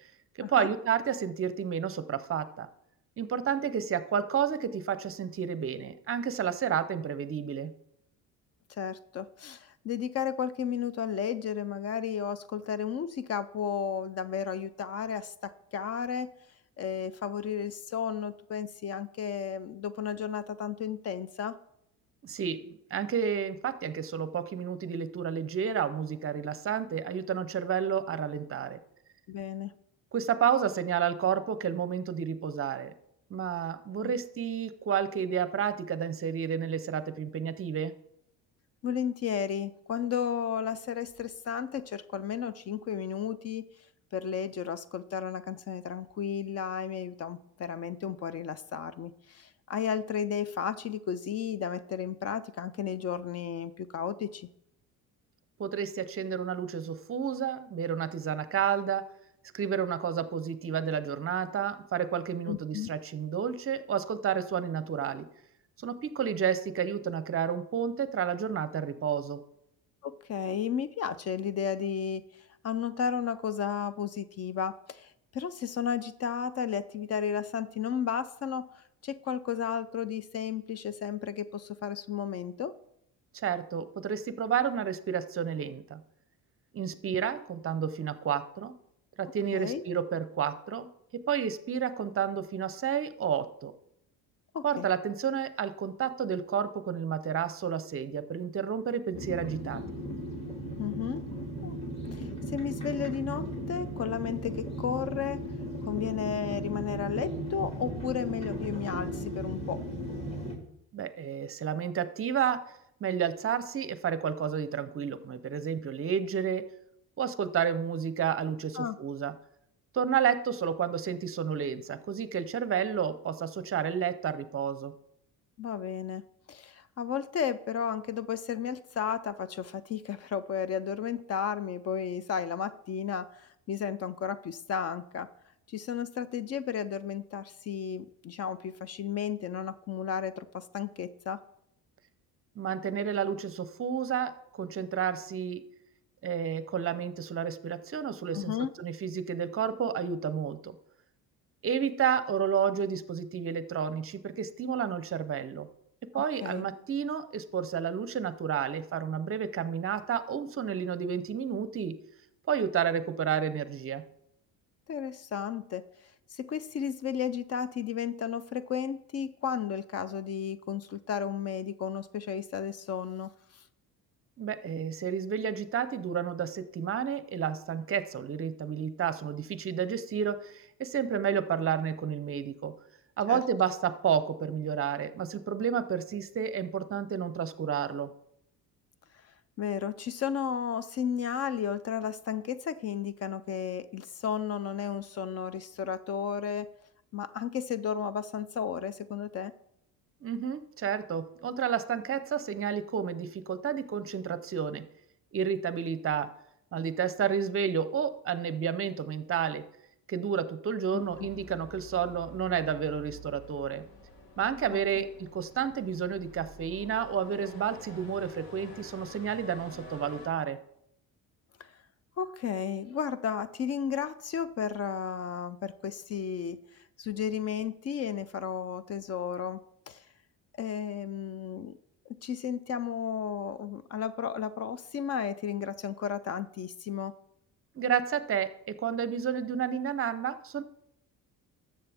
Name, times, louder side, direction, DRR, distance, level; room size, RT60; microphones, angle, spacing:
voice 1, 0.4-2.7 3.2-7.7 22.2-22.6 22.9-28.8 30.1-32.9 33.3-37.9 55.6-59.0 59.5-65.3 65.8-69.4 83.3-86.0 86.7-88.7 89.2-90.9 91.1-93.7 94.6-99.8 110.9-112.6 113.0-116.6 117.2-119.3 119.9-124.9 142.6-145.6 146.2-150.7 151.6-155.7 156.0-162.0 162.5-164.0 174.4-182.7 183.2-188.1 200.2-204.8 205.3-206.3 206.7-209.6 210.1-213.8 214.4-220.6 237.7-240.6, right 8 dB, 35° right, 14 dB, 0.6 m, -31 dB
voice 2, 8.8-16.3 16.8-21.6 29.3-29.7 34.0-34.1 38.8-43.6 44.1-54.5 62.5-62.9 70.0-72.2 72.6-78.7 79.0-82.7 89.5-89.8 94.5-94.9 100.8-101.3 101.6-101.8 102.1-105.4 105.8-109.8 118.7-119.0 125.6-126.2 126.5-135.3 135.7-141.4 148.3-148.7 156.1-156.7 164.9-165.8 166.3-173.3 183.3-183.4 189.6-196.7 197.1-199.5 210.9-211.3 214.7-215.1 221.6-221.7 222.2-229.6 229.9-230.0 230.6-231.8 232.2-237.1, left 8 dB, 45° left, 16 dB, 0.5 m, -33 dB
sound 1, 99.1-110.6, equal, 15° left, 2.3 m, -36 dB
sound 2, 211.0-220.3, equal, 75° left, 1.9 m, -50 dB
13.0 x 7.4 x 3.4 m, 0.76 s
cardioid pair, 115°, 37 cm